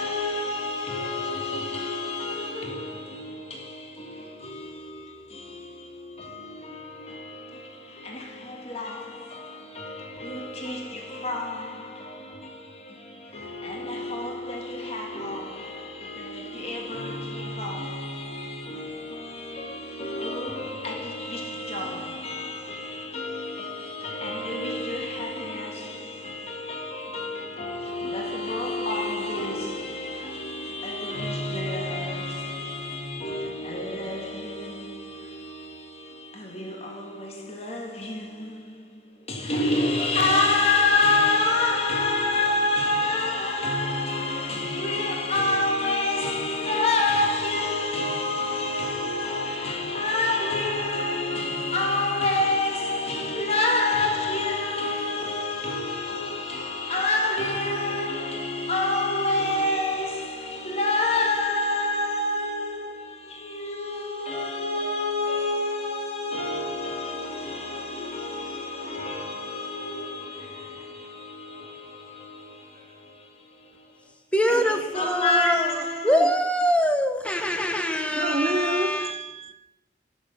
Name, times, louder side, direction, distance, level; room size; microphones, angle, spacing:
voice 1, 0.0-73.8 74.5-76.1, left 2 dB, 35° left, 1.6 m, -28 dB
voice 2, 74.3-79.1, equal, 5° left, 0.8 m, -24 dB
voice 3, 74.9-76.3 78.1-79.5, right 1 dB, 35° right, 0.8 m, -30 dB
11.0 x 6.6 x 5.5 m
head